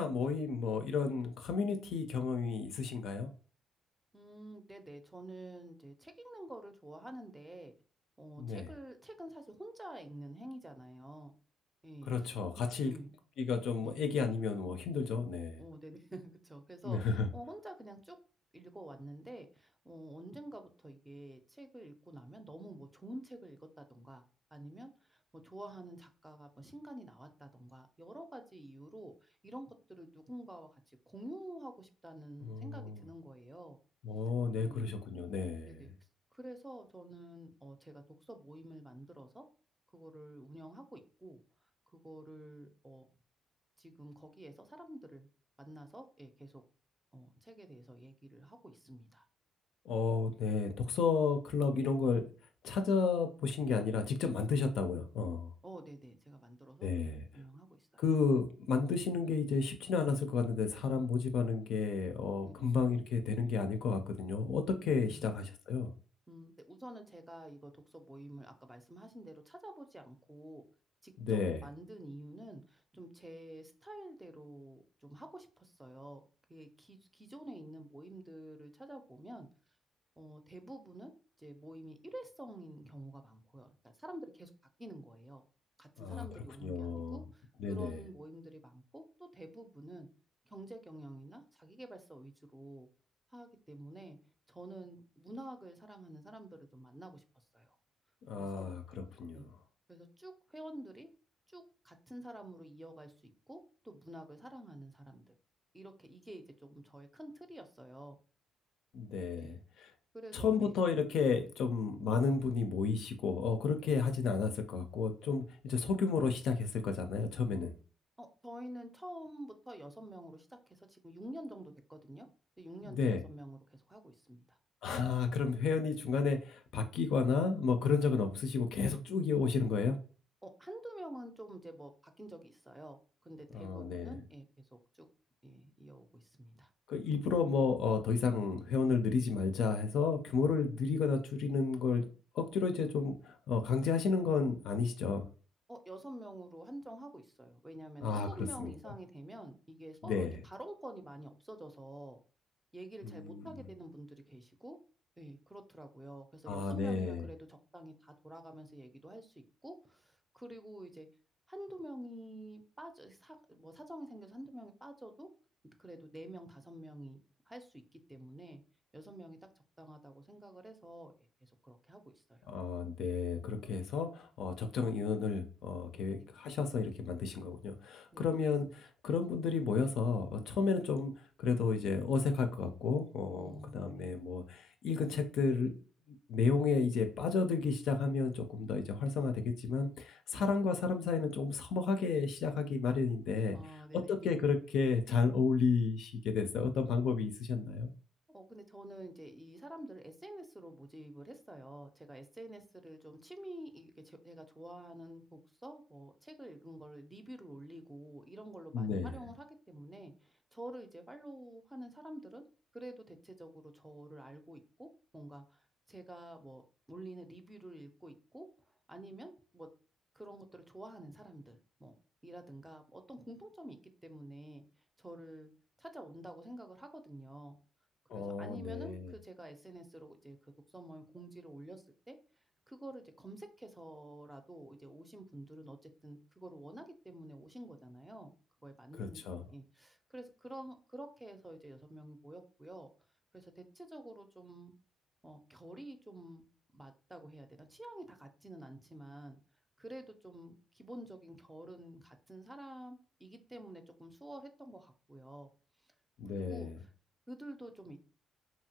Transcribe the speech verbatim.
모임 뭐 이런 커뮤니티 경험이 있으신가요? 음 네네. 저는 이제 책 읽는 거를 좋아하는데 어 네. 책을 책은 사실 혼자 읽는 행위잖아요. 예. 그렇죠. 같이 음. 읽기가 좀 뭐 애기 아니면 뭐 힘들죠. 네. 어 네네. 그쵸. 그래서 어 혼자 그냥 쭉 읽어 왔는데 어 언젠가부터 이게 책을 읽고 나면 너무 뭐 좋은 책을 읽었다든가 아니면 뭐 좋아하는 작가가 뭐 신간이 나왔다든가 여러 가지 이유로 이런 것들을 누군가와 같이 공유하고 싶다는 생각이 어. 드는 거예요. 어 네 음. 그러셨군요. 네네. 네. 그래서 저는 어 제가 독서 모임을 만들어서 그거를 운영하고 있고 그거를 어 지금 거기에서 사람들을 만나서 예 계속 어 책에 대해서 얘기를 하고 있습니다. 어 네. 독서 클럽 이런 걸 찾아보신 게 아니라 직접 만드셨다고요? 어. 어 네네. 제가 만들어서 예 네. 운영하고 있어요. 그 만드시는 게 이제 쉽지는 않았을 것 같은데 사람 모집하는 게 어 금방 이렇게 되는 게 아닐 것 같거든요. 어떻게 시작하셨어요? 음 네 우선은 제가 이거 독서 모임을 아까 말씀하신 대로 찾아보지 않고 직접 네. 만든 이유는 좀 제 스타일대로 좀 하고 싶었어요. 그게 기 기존에 있는 모임들을 찾아보면 어 대부분은 이제 모임이 일회성인 경우가 많고요. 그러니까 사람들이 계속 바뀌는 거예요. 같은 아 사람들이 오는 게 아니고 그렇군요. 그런 네네. 모임들이 많고 또 대부분은 경제 경영이나 자기계발서 위주로 하기 때문에 저는 문학을 사랑하는 사람들을 좀 만나고 싶었어요. 그래서 아 네. 그렇군요. 그래서 쭉 회원들이 쭉 같은 사람으로 이어갈 수 있고 또 문학을 사랑하는 사람들 이렇게 이게 이제 쪼금 저의 큰 틀이었어요. 네. 네. 그래서 예. 처음부터 이렇게 좀 많은 분이 모이시고 어 그렇게 하지는 않았을 것 같고 좀 이제 소규모로 시작했을 거잖아요 처음에는. 어 저희는 처음부터 여섯 명으로 시작해서 지금 육 년 정도 됐거든요. 근데 육 년째 여섯 네. 명으로 계속하고 있습니다. 아 그럼 회원이 중간에 바뀌거나 뭐 그런 적은 없으시고 계속 쭉 이어오시는 거예요? 어 한두 명은 좀 이제 뭐 바뀐 적이 있어요. 근데 어 대부분은 네. 예 계속 쭉 예 이어오고 있습니다. 그 일부러 뭐 어 '더 이상 회원을 늘이지 말자.' 해서 규모를 늘리거나 줄이는 걸 억지로 이제 좀 어 강제하시는 건 아니시죠? 어 여섯 명으로 한정하고 있어요. 왜냐하면은 아 여섯 명 그렇습니까? 이상이 되면 이게 서로 이렇게 네. 발언권이 많이 없어져서 얘기를 잘 못하게 음. 되는 분들이 계시고 예 그렇더라고요. 그래서 아 여섯 명이면 네. 그래도 적당히 다 돌아가면서 얘기도 할 수 있고 그리고 이제 한두 명이 빠져 사 뭐 사정이 생겨서 한두 명이 빠져도 그래도 네 명, 다섯 명이 할 수 있기 때문에 여섯 명이 딱 적당하다고 생각을 해서 예 계속 그렇게 하고 있어요. 아 네. 그렇게 해서 어 적정 인원을 어 계획하셔서 이렇게 만드신 거군요. 네네. 그러면 그런 분들이 모여서 어 처음에는 좀 그래도 이제 어색할 것 같고 어 음. 그다음에 뭐 읽은 책들 내용에 이제 빠져들기 시작하면 쪼끔 더 이제 활성화되겠지만 사람과 사람 사이는 좀 서먹하게 시작하기 마련인데 아 네네. 어떻게 그렇게 잘 어울리시게 됐어요? 어떤 방법이 있으셨나요? 어 근데 저는 인제 이 사람들을 SNS로 모집을 했어요. 제가 SNS를 좀 취미 이게 제 제가 좋아하는 독서 뭐 책을 읽은 거를 리뷰를 올리고 이런 걸로 많이 네. 활용을 하기 때문에 저를 이제 팔로우하는 사람들은 그래도 대체적으로 저를 알고 있고 뭔가 제가 뭐 올리는 리뷰를 읽고 있고 아니면 뭐 그런 것들을 좋아하는 사람들 뭐 이라든가 어떤 공통점이 있기 때문에 저를 찾아온다고 생각을 하거든요. 그래서 어 아니면은 그 네. 제가 SNS로 이제 그 독서 모임 공지를 올렸을 때 그거를 이제 검색해서라도 이제 오신 분들은 어쨌든 그거를 원하기 때문에 오신 거잖아요, 그거에 맞는 그렇죠. 예. 그래서 그런 그렇게 해서 이제 여섯 명이 모였고요. 그래서 대체적으로 좀 어 결이 좀 맞다고 해야 되나? 취향이 다 같지는 않지만 그래도 좀 기본적인 결은 같은 사람이기 때문에 쪼끔 수월했던 것 같고요. 그리고 네. 그들도 좀 있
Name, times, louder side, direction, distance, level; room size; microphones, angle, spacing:
voice 1, 0.0-3.3 8.4-8.7 12.1-12.9 13.4-15.6 16.8-17.3 32.4-33.0 34.0-35.9 49.9-52.3 52.6-55.5 56.8-57.2 58.0-65.9 71.2-71.7 86.0-86.2 86.6-87.2 87.6-88.0 98.3-99.5 108.9-109.9 110.3-117.8 122.8-123.2 124.8-130.0 133.5-134.2 136.9-142.1 142.4-145.2 148.0-148.3 148.6-148.7 150.0-150.4 153.0-153.5 156.5-157.3 172.5-181.1 181.4-185.7 186.3-193.6 193.9-197.9 208.7-209.2 228.1-229.1 239.0-239.4 256.2-256.8, left 5 dB, 75° left, 0.4 m, -32 dB
voice 2, 4.1-7.7 8.2-11.3 11.8-13.1 13.8-14.0 15.6-18.2 18.5-24.2 24.5-30.7 31.1-33.8 34.6-34.9 35.6-35.9 36.3-39.5 39.9-41.4 41.9-43.1 43.8-45.3 45.6-46.6 47.1-49.2 55.6-58.0 62.4-62.8 64.9-65.3 66.3-70.6 71.0-76.2 76.5-79.5 80.2-81.1 81.4-84.5 84.8-85.4 85.8-90.1 90.4-92.9 93.3-94.2 94.5-97.2 97.5-97.8 98.3-98.8 99.3-99.5 99.9-101.1 101.5-103.1 103.5-105.3 105.7-108.2 109.3-109.6 110.1-110.8 118.2-122.3 122.6-124.6 130.4-134.5 134.7-135.1 135.4-136.7 145.7-152.2 152.7-154.8 155.2-161.1 161.5-165.3 165.6-167.2 167.5-168.6 168.9-169.4 169.8-171.1 171.4-172.0 172.3-172.5 178.1-178.2 180.7-180.8 183.4-184.1 190.3-190.5 193.5-194.3 198.3-212.4 212.7-214.9 215.1-216.6 216.9-218.5 218.9-219.7 220.2-221.9 222.2-224.6 225.0-225.5 225.8-227.6 228.1-232.2 232.7-238.3 238.6-242.9 243.3-244.7 245.2-246.4 246.7-249.4 249.8-255.5 256.3-256.9 257.3-258.0, right 1 dB, 10° right, 0.5 m, -49 dB
2.8 x 2.4 x 2.8 m
cardioid pair, 90°, 0 cm